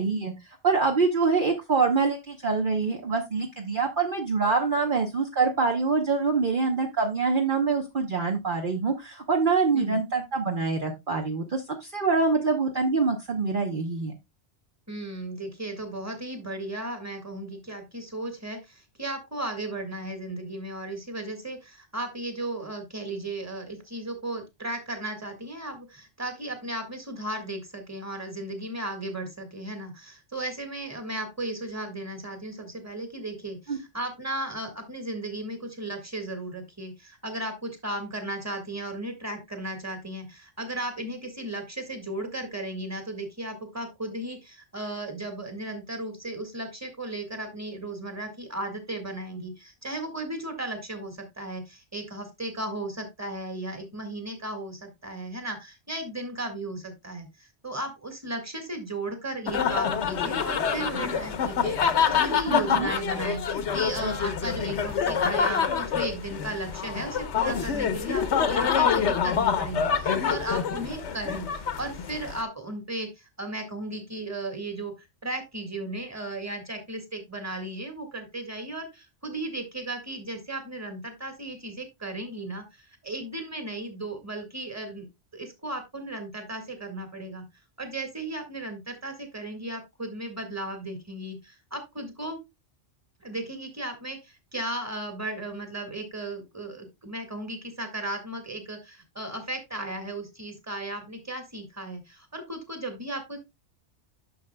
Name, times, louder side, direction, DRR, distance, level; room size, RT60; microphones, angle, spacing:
voice 1, 0.0-14.1 33.7-33.8 62.5-62.9, right 4 dB, 45° right, 2 dB, 1.1 m, -25 dB
voice 2, 9.7-10.1 14.9-85.1 85.3-87.4 87.8-92.4 93.2-103.4, right 1 dB, 15° right, 6 dB, 1.7 m, -35 dB
sound 1, 59.5-72.4, left 7 dB, 70° left, 1.1 m, -26 dB
10.5 x 6.5 x 2.2 m, 0.21 s
omnidirectional pair, 1.2 m